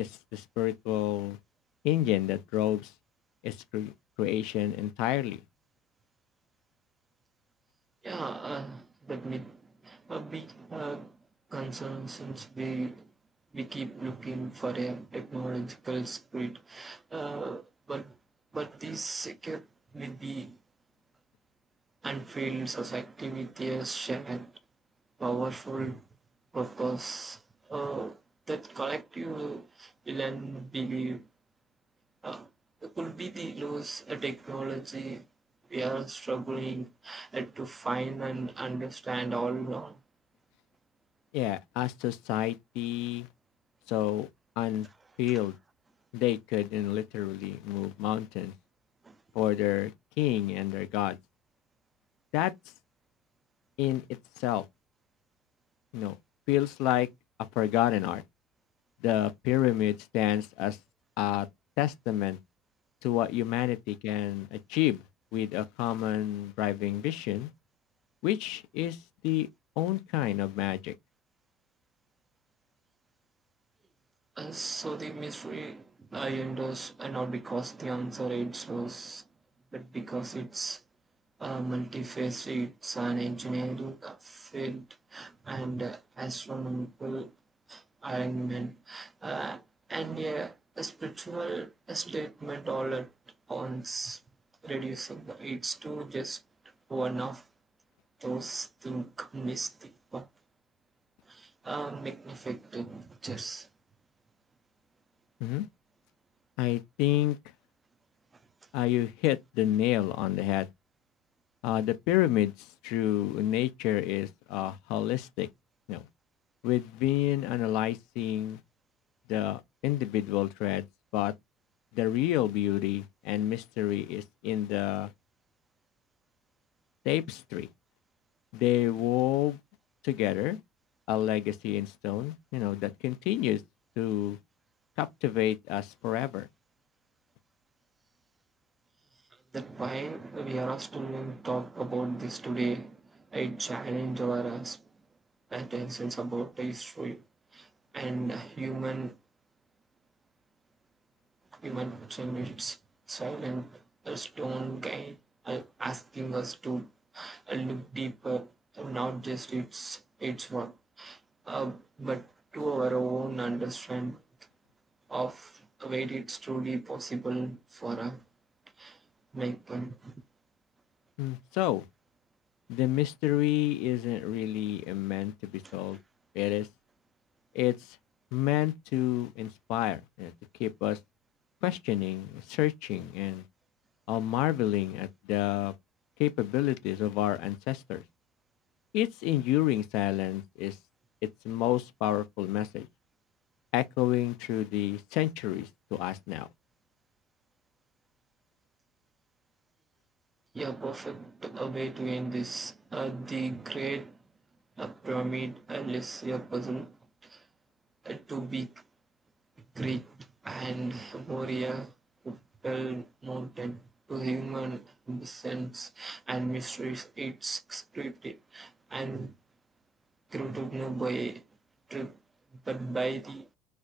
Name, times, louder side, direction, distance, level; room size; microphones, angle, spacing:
voice 1, 0.0-1.4 1.8-2.9 3.4-3.9 4.2-5.4 41.3-43.3 43.9-44.3 44.6-44.9 45.2-45.6 46.1-48.5 49.3-49.9 50.2-51.2 52.3-52.5 53.8-54.0 54.4-54.6 55.9-56.2 56.5-57.1 57.6-58.2 59.0-60.8 61.2-61.5 61.8-62.4 63.0-65.0 65.3-67.5 68.2-69.0 69.2-69.5 69.8-70.9 105.4-105.7 106.6-107.4 108.7-110.7 111.6-115.5 115.9-116.0 116.6-118.6 119.3-120.8 121.1-121.3 121.9-125.1 127.0-127.7 128.5-129.6 130.0-130.6 131.1-133.6 134.0-134.4 135.0-136.5 171.2-171.8 172.7-176.0 176.3-176.7 177.5-178.0 178.3-180.3 180.6-181.0 181.6-183.4 184.1-185.7 186.2-188.0 188.9-190.8 191.4-192.9 193.7-196.5, left 14 dB, 60° left, 0.4 m, -29 dB
voice 2, 8.0-11.2 11.5-13.1 13.5-18.2 18.5-20.6 22.0-24.6 25.2-26.0 26.5-28.2 28.5-31.3 32.2-32.5 32.8-35.3 35.7-40.0 45.3-45.4 49.0-49.2 74.4-79.2 79.7-80.8 81.4-87.4 87.7-89.6 89.9-93.1 93.5-94.2 94.6-96.4 96.9-97.5 98.2-100.3 101.3-103.7 108.3-108.4 139.5-144.9 145.5-147.3 147.5-149.2 151.5-152.8 153.1-155.2 155.4-164.2 165.1-168.3 168.8-169.0 169.3-170.2 175.6-175.9 200.5-204.2 204.8-207.5 208.0-208.8 209.7-211.9 212.2-219.3 220.3-221.5 221.9-222.2 222.5-223.5, right 3 dB, 10° right, 0.4 m, -35 dB
4.2 x 2.4 x 2.4 m
cardioid pair, 180°, 0 cm